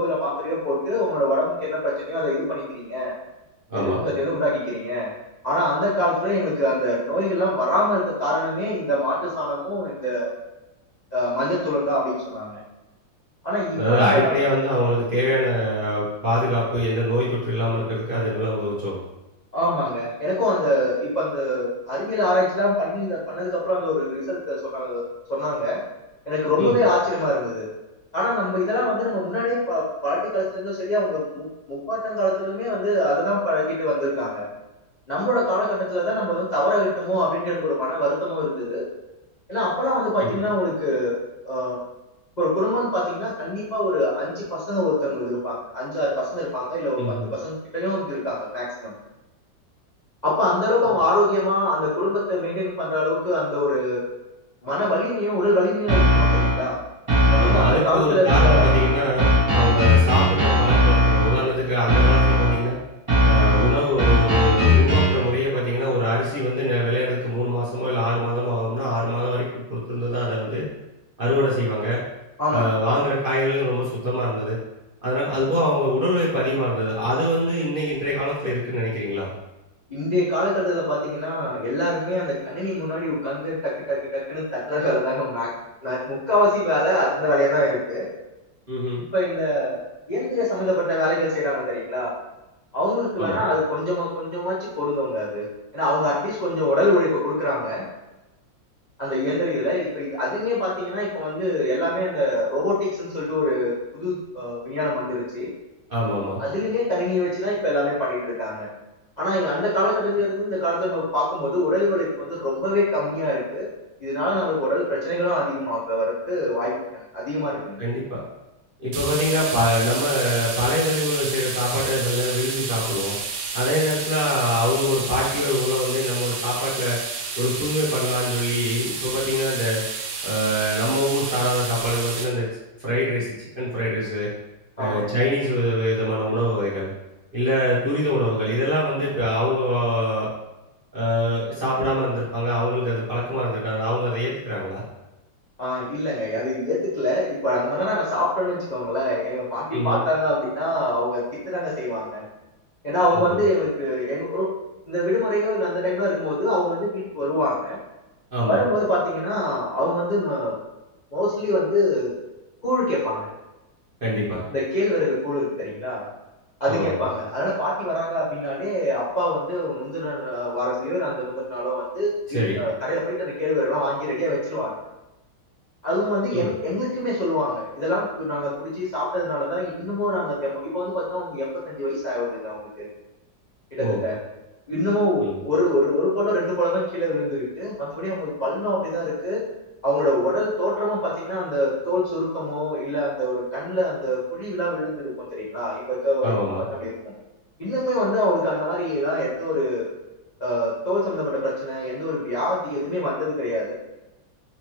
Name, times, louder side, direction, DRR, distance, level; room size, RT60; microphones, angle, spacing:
voice 1, 0.0-3.1 3.7-5.1 5.4-10.3 11.1-12.6 13.4-14.4 19.5-25.0 25.3-25.8 26.3-27.7 28.1-34.5 35.1-38.9 39.5-41.2 41.4-41.8 42.4-48.9 50.2-54.0 54.6-56.8 57.3-58.7 72.4-72.8 79.9-85.5 85.8-88.1 89.1-89.8 90.1-92.1 92.7-95.4 95.7-97.8 99.0-105.5 106.4-108.7 109.2-113.7 114.0-117.8 134.8-135.2 136.3-136.4 145.6-152.2 152.8-154.5 154.9-157.8 158.5-160.5 161.1-162.1 162.6-163.3 164.5-166.0 166.6-174.7 175.8-182.9 183.7-184.2 184.7-189.4 189.8-197.1 197.6-199.8 200.4-203.7, left 1 dB, 40° left, -9 dB, 0.6 m, -24 dB
voice 2, 13.8-19.0 26.6-26.8 40.2-40.3 47.0-47.3 57.3-62.8 63.2-70.6 71.2-72.0 72.5-74.6 75.0-79.3 88.7-89.0 93.2-93.4 105.9-106.4 117.8-118.2 118.8-123.1 123.5-127.0 127.3-129.8 130.2-132.4 132.8-134.3 134.8-136.9 137.3-140.3 140.9-144.8 149.7-150.0 153.1-153.4 158.3-158.6 164.0-164.4 166.7-167.0 172.3-172.6 176.3-176.5 183.8-184.0 185.2-185.4 196.2-196.6, equal, 40° right, -9 dB, 0.8 m, -24 dB
sound 1, 55.9-56.7 57.1-57.9 58.3-61.5 61.9-62.7 63.1-65.3, left 1 dB, 20° right, 1.1 m, -18 dB
sound 2, 118.9-132.2, right 5 dB, 80° right, 1.3 m, -31 dB
4.3 x 2.9 x 2.9 m, 1.0 s
omnidirectional pair, 2.0 m